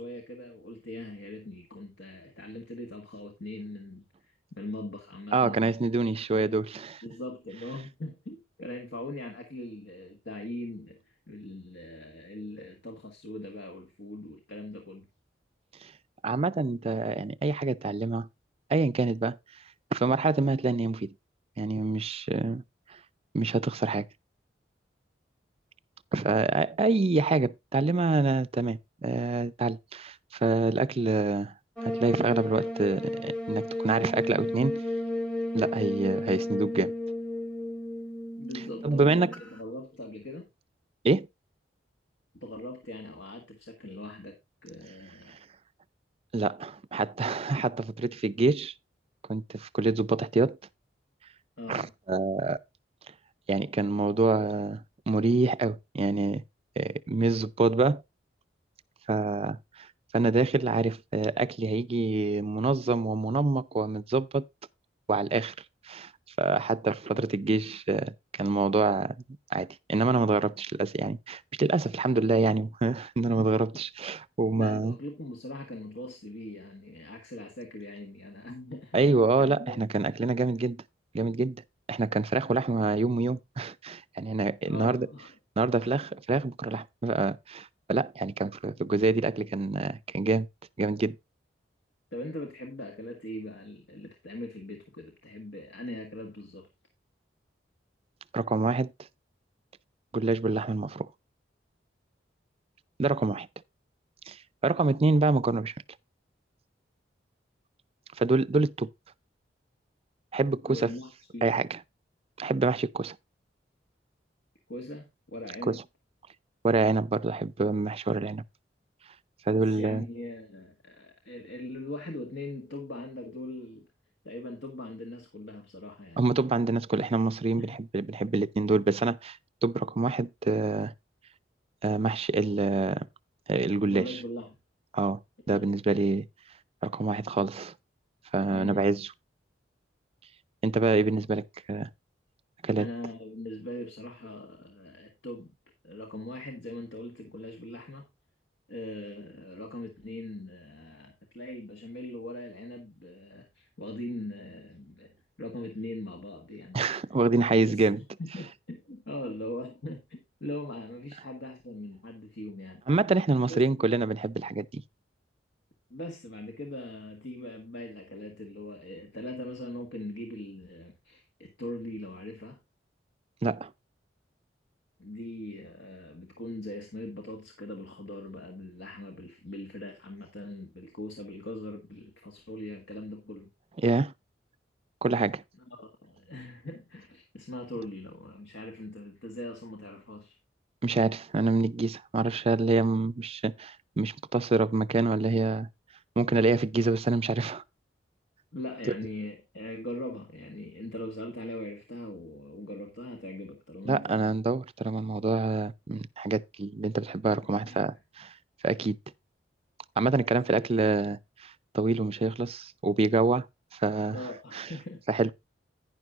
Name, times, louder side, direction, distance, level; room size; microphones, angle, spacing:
voice 1, 0.0-5.9 6.3-15.1 38.4-40.5 42.4-44.4 44.6-45.4 51.6-51.9 67.1-67.3 73.4-73.8 74.5-79.8 84.6-85.3 92.1-96.7 110.7-111.5 114.7-115.8 119.5-123.9 124.2-126.7 127.6-127.8 133.8-134.6 135.5-135.6 138.5-139.0 142.8-145.5 145.8-148.1 148.7-156.8 157.6-157.8 158.2-162.8 163.5-163.6 165.9-172.6 175.0-183.5 185.7-190.4 198.5-204.4 207.6-207.8 210.3-210.7 214.1-215.0, left 1 dB, 75° left, 1.7 m, -41 dB
voice 2, 5.3-7.0 15.8-15.9 16.2-18.3 18.7-19.4 19.9-21.1 21.6-22.6 23.3-24.1 26.1-30.1 30.4-31.5 31.8-34.8 35.5-36.9 38.8-39.3 41.0-41.3 46.3-48.7 49.3-50.6 51.7-52.6 53.5-56.4 56.8-58.0 59.1-59.6 60.1-64.4 65.1-65.5 65.9-66.1 66.4-69.1 69.5-74.9 78.9-80.8 81.1-81.6 81.9-85.1 85.6-90.5 90.8-91.2 98.3-98.9 100.1-101.1 103.0-103.5 104.3-104.4 104.6-105.7 108.2-108.9 110.3-110.9 111.4-111.8 112.4-113.2 115.7-115.8 116.6-118.4 119.5-120.0 126.2-130.9 131.8-133.1 133.5-134.1 134.9-135.2 135.5-136.3 136.8-137.7 138.3-139.1 140.6-141.9 142.6-142.9 156.7-158.0 162.9-164.8 173.4-173.7 183.8-184.1 185.0-185.4 190.8-195.7 196.2-197.6 203.9-208.3 208.6-209.0 210.0-213.5 213.7-214.2 214.5-214.7 215.1-215.3, right 3 dB, 35° right, 0.4 m, -26 dB
sound 1, 31.8-39.6, left 1 dB, 5° left, 1.0 m, -33 dB
10.5 x 10.0 x 2.5 m
head